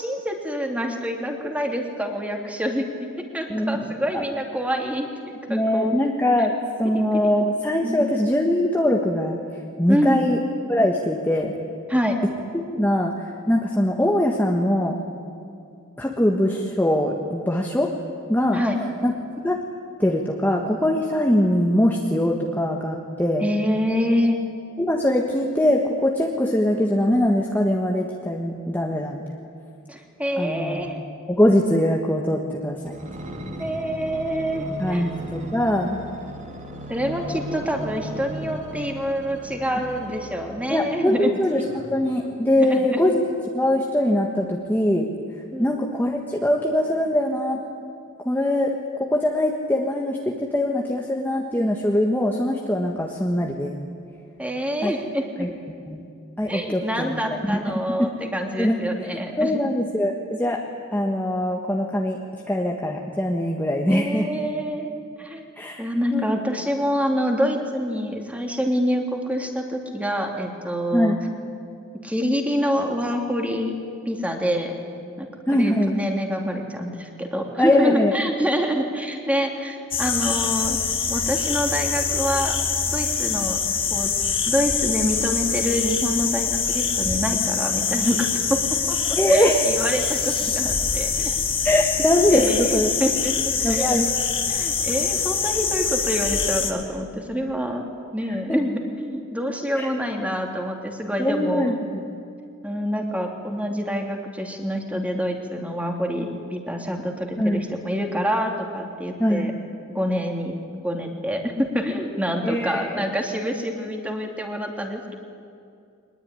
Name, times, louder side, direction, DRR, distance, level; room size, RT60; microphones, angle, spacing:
voice 1, 0.0-2.9 3.2-5.1 5.5-5.9 6.8-7.3 7.8-8.1 9.9-10.2 11.9-12.2 18.5-18.8 23.4-24.4 29.9-31.0 33.6-35.1 36.9-41.4 42.5-43.0 45.5-45.8 54.4-55.5 56.5-59.6 63.9-64.9 65.2-65.4 65.8-71.2 72.0-73.7 74.1-74.7 75.2-80.8 81.1-82.6 82.9-83.6 83.9-84.1 84.5-88.6 88.9-91.4 92.3-93.3 93.6-93.9 94.5-97.8 98.1-101.8 102.6-109.5 109.9-110.5 110.8-115.1, equal, 5° right, 2 dB, 2.7 m, -26 dB
voice 2, 3.5-3.9 4.1-4.2 5.5-6.5 6.8-9.4 9.8-10.4 10.7-11.5 12.7-15.0 16.0-17.9 18.3-18.6 19.0-19.1 19.4-19.6 20.0-23.4 24.8-29.2 30.4-30.9 31.3-33.0 34.8-36.0 40.7-43.2 43.5-45.1 45.6-47.6 48.2-53.8 54.8-54.9 55.4-55.5 55.9-56.0 56.4-57.8 58.6-58.8 59.1-60.6 60.9-62.2 62.5-64.3 65.6-65.8 66.1-66.3 70.9-71.2 75.5-76.0 77.6-78.1 89.2-89.6 91.6-92.9 93.6-94.1 98.5-98.6 99.8-99.9 101.2-102.0 107.4-107.6 109.2-109.5 112.4-113.0, left 1 dB, 10° left, 0 dB, 1.5 m, -22 dB
sound 1, 32.9-40.8 41.4-42.7 43.3-43.4, equal, 35° right, 2.4 m, -37 dB
sound 2, 79.9-96.7, left 6 dB, 25° left, 2.1 m, -24 dB
23.0 x 20.5 x 9.8 m, 2.4 s
head